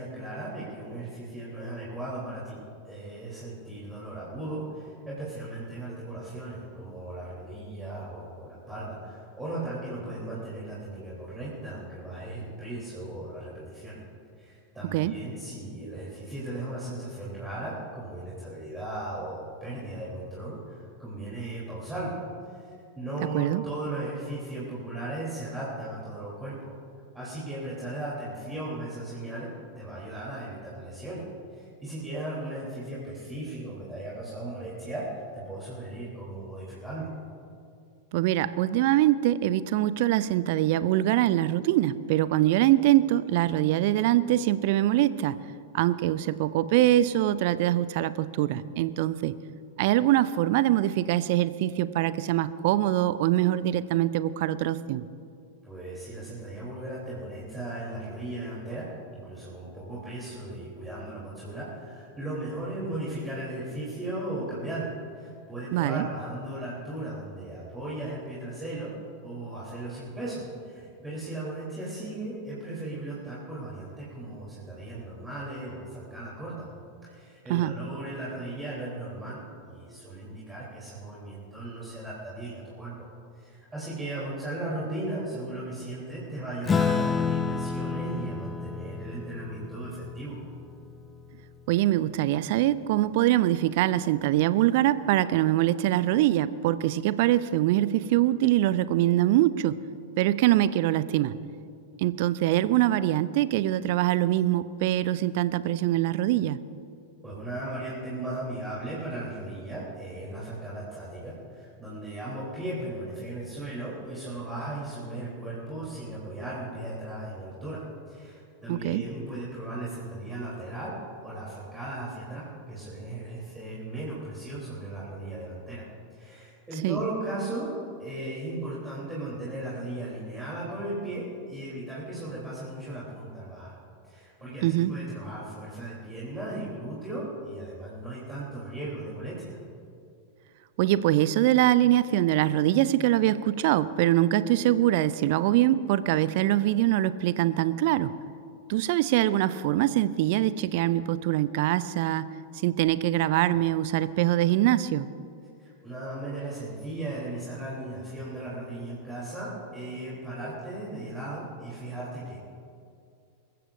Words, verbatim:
clara de que un ejercicio no es adecuado para ti. Es sentir dolor agudo, especialmente en articulaciones como la rodilla o la espalda, o notar que no puedes mantener la técnica correcta, aunque bajes el peso o las repeticiones. Ok. También, si el ejercicio te deja una sensación rara, como inestabilidad o pérdida de control, conviene pausarlo. ¿De No acuerdo? todos los ejercicios populares se adaptan a todos los cuerpos, así que prestar atención a esas señales te va a ayudar a evitar lesiones. Y si tienes algún ejercicio específico que te haya causado molestia, te puedo sugerir cómo modificarlo. Pues mira, últimamente he visto mucho la sentadilla búlgara en las rutinas, pero cuando yo la intento, la rodilla de delante siempre me molesta, aunque use poco peso o trate de ajustar la postura. Entonces, ¿hay alguna forma de modificar ese ejercicio para que sea más cómodo o es mejor directamente buscar otra opción? Pues si la sentadilla búlgara te molesta en la rodilla delantera, incluso con poco peso y cuidando la postura, lo mejor es modificar el ejercicio o cambiarlo. Puedes Vale, probar bajando la altura donde apoyas el pie trasero o hacerlo sin peso. Pero si la molestia sigue, es preferible optar por variantes como sentadillas normales o zancadas cortas. El ajá. dolor en la rodilla no es normal y suele indicar que ese movimiento no se adapta bien a tu cuerpo. Así que ajustar la rutina según lo que sientes te va a ayudar a prevenir lesiones y a mantener el entrenamiento efectivo. Oye, me gustaría saber cómo podría modificar la sentadilla búlgara para que no me moleste las rodillas, porque sí que parece un ejercicio útil y lo recomiendan mucho, pero es que no me quiero lastimar. Entonces, ¿hay alguna variante que ayude a trabajar lo mismo, pero sin tanta presión en las rodillas? Pues una variante más amigable para la rodilla es la zancada estática, donde ambos pies permanecen en el suelo y solo bajas y subes el cuerpo sin apoyar un pie atrás en altura. Ok, También puedes probar la sentadilla lateral o las zancadas hacia atrás, que suelen ejercer menos presión sobre la rodilla delantera. En todos los sí. casos, eh, es importante mantener la rodilla alineada con el pie y evitar que sobrepase mucho la punta al bajar, porque así Ujú. puedes trabajar fuerza de piernas y glúteos y además no hay tanto riesgo de molestia. Oye, pues eso de la alineación de las rodillas sí que lo había escuchado, pero nunca estoy segura de si lo hago bien porque a veces los vídeos no lo explican tan claro. ¿Tú sabes si hay alguna forma sencilla de chequear mi postura en casa sin tener que grabarme o usar espejos de gimnasio? Una manera sencilla de revisar la alineación de la rodilla en casa es pararte de lado y fijarte que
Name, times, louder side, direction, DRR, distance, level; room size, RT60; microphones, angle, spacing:
voice 1, 0.0-2.6 2.8-14.0 14.4-22.2 22.5-26.7 27.1-29.5 29.7-31.2 31.5-37.1 55.6-58.8 59.1-68.9 69.2-76.7 77.0-83.1 83.3-90.4 107.2-120.9 121.2-125.8 126.1-127.7 128.0-133.7 134.0-139.6 155.6-162.4, right 2 dB, 10° right, -7 dB, 3.5 m, -37 dB
voice 2, 38.1-45.4 45.7-49.3 49.8-55.0 65.7-66.1 77.5-77.7 91.7-99.8 100.2-101.3 102.0-106.6 118.7-119.0 126.8-127.0 134.6-134.9 140.8-148.1 148.7-152.3 152.6-155.1, right 14 dB, 50° right, 16 dB, 0.5 m, -23 dB
Acoustic guitar / Strum, 86.7-91.5, left 5 dB, 20° left, 0.6 m, -30 dB
21.5 x 15.0 x 2.6 m, 2.5 s
figure-of-eight pair, 90°, 0 cm